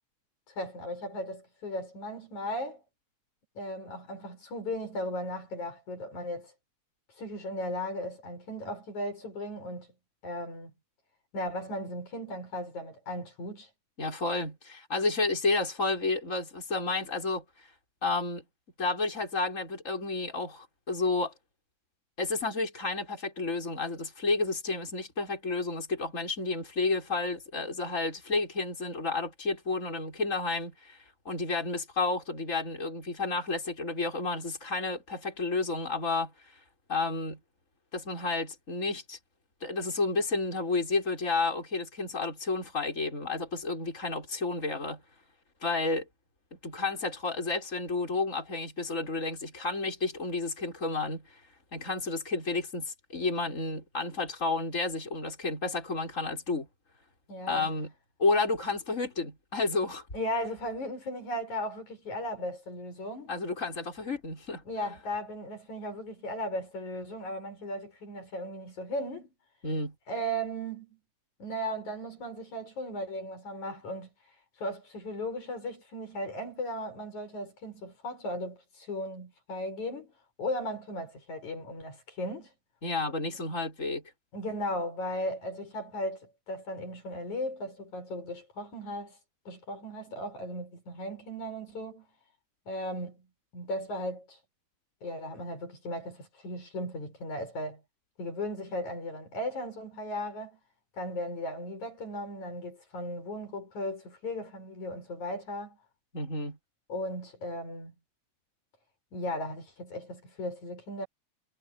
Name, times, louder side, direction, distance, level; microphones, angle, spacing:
voice 1, 0.5-2.8 3.6-6.5 7.2-9.9 10.2-10.7 11.3-13.7 57.3-57.7 60.1-63.3 64.7-69.3 70.1-71.0 71.4-74.1 74.6-80.1 80.4-82.5 84.3-89.2 89.4-92.0 92.7-93.3 93.5-94.4 95.0-97.8 98.2-100.6 100.9-105.8 106.9-107.9 109.1-111.1, equal, 70° left, 8.5 m, -36 dB
voice 2, 14.0-17.4 18.0-18.4 18.8-21.3 22.2-31.0 31.2-36.3 36.9-37.4 37.9-39.2 39.6-45.0 45.6-46.1 46.5-51.4 51.7-56.7 57.5-57.9 58.2-60.0 63.3-64.6 69.6-69.9 82.8-84.0 106.1-106.6, left 3 dB, 25° left, 6.5 m, -31 dB
omnidirectional pair, 3.4 m